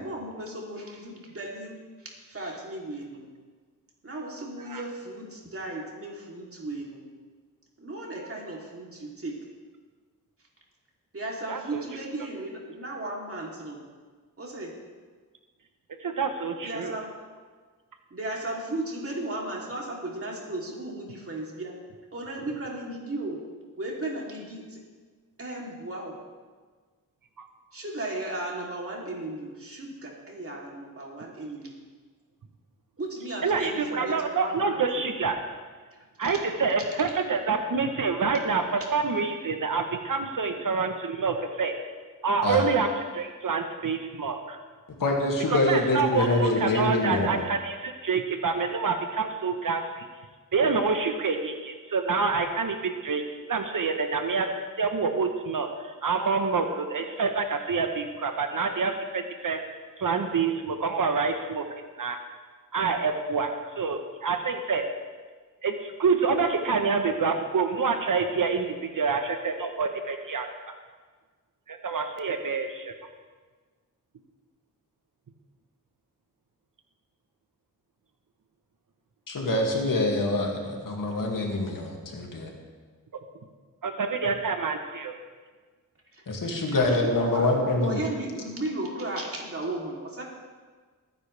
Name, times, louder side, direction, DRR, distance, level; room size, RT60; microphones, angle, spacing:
voice 1, 0.0-3.2 4.0-7.0 7.8-9.4 11.1-13.8 14.4-14.7 16.6-17.1 18.1-21.7 22.1-23.4 23.8-24.8 25.4-26.1 27.7-31.7 33.0-35.1 36.0-36.1 36.9-37.0 86.1-86.4 86.7-90.2, right 2 dB, 40° right, -2 dB, 3.3 m, -35 dB
voice 2, 11.5-11.8 16.0-16.9 27.4-27.5 33.4-35.4 36.2-41.7 42.2-42.9 43.1-44.6 45.5-50.1 50.5-53.2 53.5-54.5 54.8-59.6 60.0-61.7 62.0-62.2 62.7-64.8 65.6-70.5 71.7-72.9 83.8-85.2, right 4 dB, 70° right, 6 dB, 1.2 m, -27 dB
voice 3, 45.0-47.4 79.3-82.5 86.3-88.0, left 2 dB, 75° left, 0 dB, 2.4 m, -25 dB
22.0 x 9.9 x 3.4 m, 1.4 s
wide cardioid pair, 80°, 33 cm